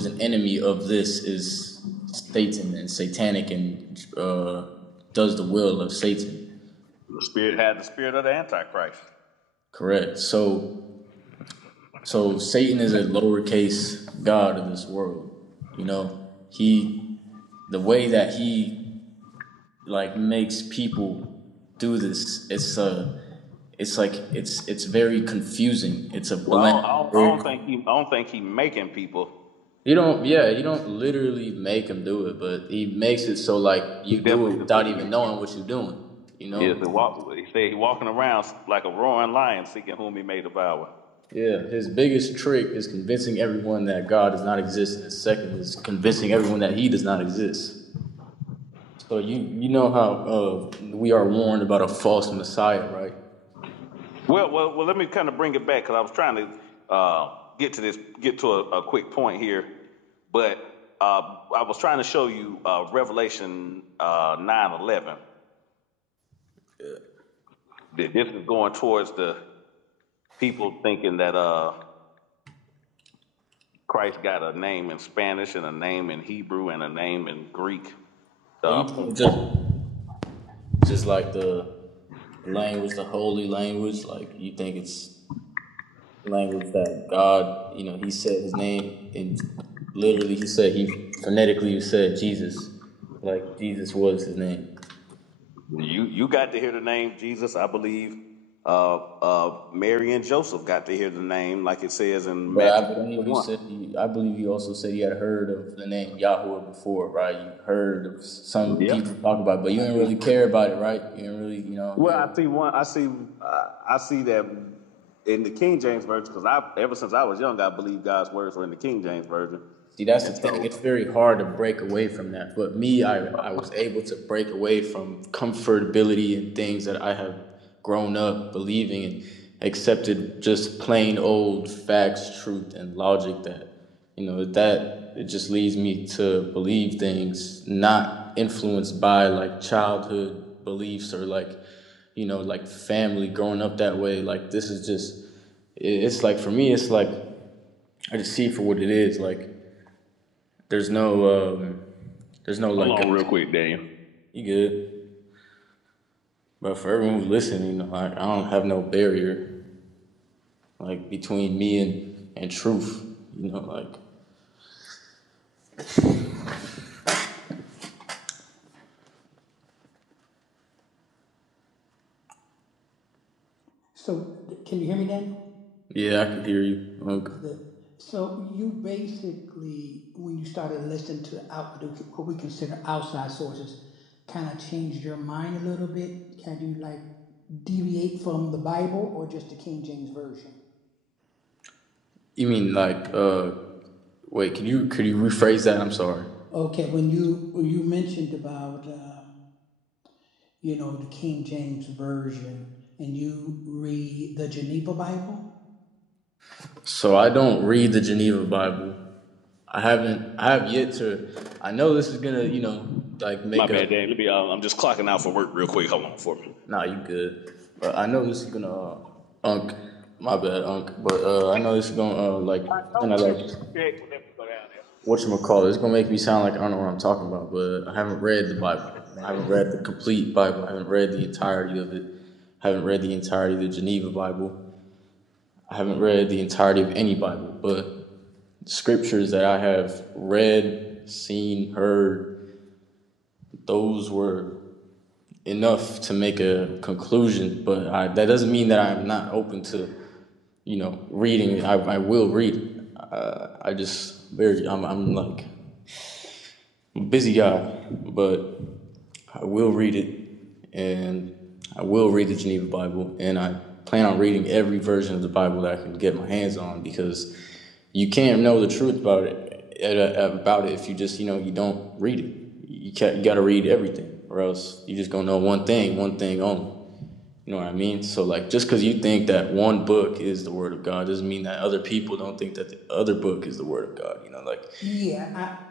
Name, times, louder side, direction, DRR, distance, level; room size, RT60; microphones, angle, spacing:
voice 1, 0.0-1.8 2.1-4.7 5.1-6.4 9.7-10.6 12.0-15.3 15.8-16.1 16.5-16.9 17.7-18.7 19.9-21.2 21.8-23.0 23.8-26.7 27.1-27.3 29.9-35.9 36.4-36.7 41.3-47.7 49.1-53.1 66.8-67.0 78.7-79.3 79.7-79.8 80.1-80.2 80.7-81.6 82.4-85.1 86.2-89.3 89.9-90.9 91.2-92.7 93.2-94.7 102.5-112.2 120.0-120.5 120.8-127.4 127.8-133.6 134.2-134.8 135.2-138.1 138.4-140.4 140.7-141.5 142.2-145.1 145.8-147.1 148.0-149.4 150.7-151.8 152.5-153.0 154.3-154.7 156.6-159.4 160.8-161.9 162.4-163.0 163.3-163.9 164.7-165.0 165.8-168.2 175.9-177.2 192.4-193.5 194.3-196.3 206.5-209.0 209.7-212.9 213.2-213.8 216.7-217.3 217.8-219.0 219.4-219.6 220.2-222.6 223.0-223.6 225.0-232.0 232.6-234.5 235.7-237.9 238.7-240.7 241.1-242.2 243.7-244.5 245.5-250.1 250.7-252.5 253.1-255.3 255.9-256.5 256.9-257.6 257.9-258.4 259.3-260.1 260.7-261.2 261.8-263.6 263.9-269.3 269.8-272.3 272.7-276.7 277.0-277.1 277.5-284.9, right 3 dB, 15° right, 10 dB, 0.7 m, -23 dB
voice 2, 1.5-2.4 7.1-9.0 11.4-11.5 11.9-12.1 15.6-16.1 17.5-17.7 19.3-19.4 20.9-21.0 22.6-22.8 23.0-23.1 25.9-26.0 26.5-29.3 34.1-34.4 34.8-35.1 36.5-40.9 47.9-49.1 53.6-56.5 56.9-57.3 57.6-59.7 60.3-60.6 61.0-65.2 67.9-69.4 70.4-71.8 73.9-77.9 78.6-79.1 82.1-82.6 85.3-85.4 88.5-88.6 89.3-89.9 93.1-93.2 93.5-93.6 95.7-98.1 98.6-102.7 103.0-103.4 108.6-109.0 109.9-110.2 112.0-114.8 115.3-119.6 120.2-120.6 123.3-123.7 152.8-153.8 212.4-212.6 212.9-213.0 213.5-216.5 222.7-223.3 223.7-224.8 229.2-229.6, left 17 dB, 80° left, 18 dB, 0.4 m, -25 dB
voice 3, 174.5-175.4 177.1-177.6 178.0-186.1 186.4-187.0 187.5-190.5 196.5-199.2 200.6-202.7 203.0-205.4 284.8-285.5, left 5 dB, 35° left, 3 dB, 0.8 m, -30 dB
10.0 x 5.9 x 6.6 m, 1.2 s
cardioid pair, 155°, 0 cm